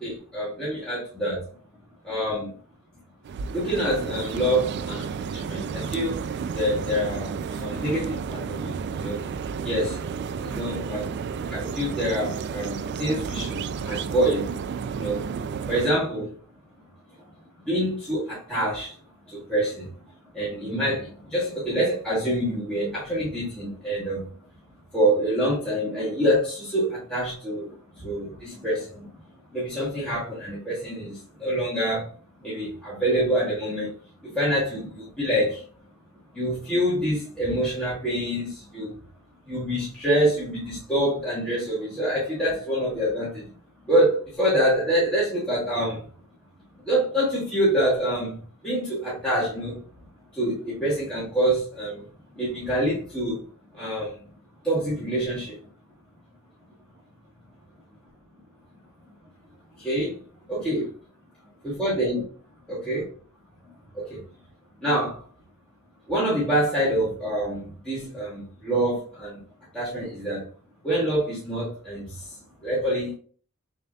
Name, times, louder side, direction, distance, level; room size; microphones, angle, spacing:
voice 1, 0.0-1.4 2.0-2.5 3.5-6.2 6.5-7.3 7.6-9.2 9.6-10.0 10.4-11.1 11.5-14.5 15.0-15.2 15.7-16.3 17.7-18.9 19.3-19.9 20.3-24.2 24.9-27.7 28.0-29.1 29.5-32.1 32.4-33.9 34.2-35.6 36.3-38.9 39.5-43.5 43.9-46.0 46.9-48.4 48.6-49.8 50.4-52.0 52.4-53.4 53.8-54.1 54.6-55.6 59.8-60.1 60.5-60.9 61.6-62.2 62.7-63.1 63.9-64.2 64.8-65.2 66.1-69.4 69.7-70.4 70.8-72.0 72.6-73.1, right 1 dB, 5° left, 1.4 m, -26 dB
sound 1, 3.2-15.9, right 6 dB, 55° right, 0.3 m, -32 dB
6.4 x 2.7 x 2.4 m
head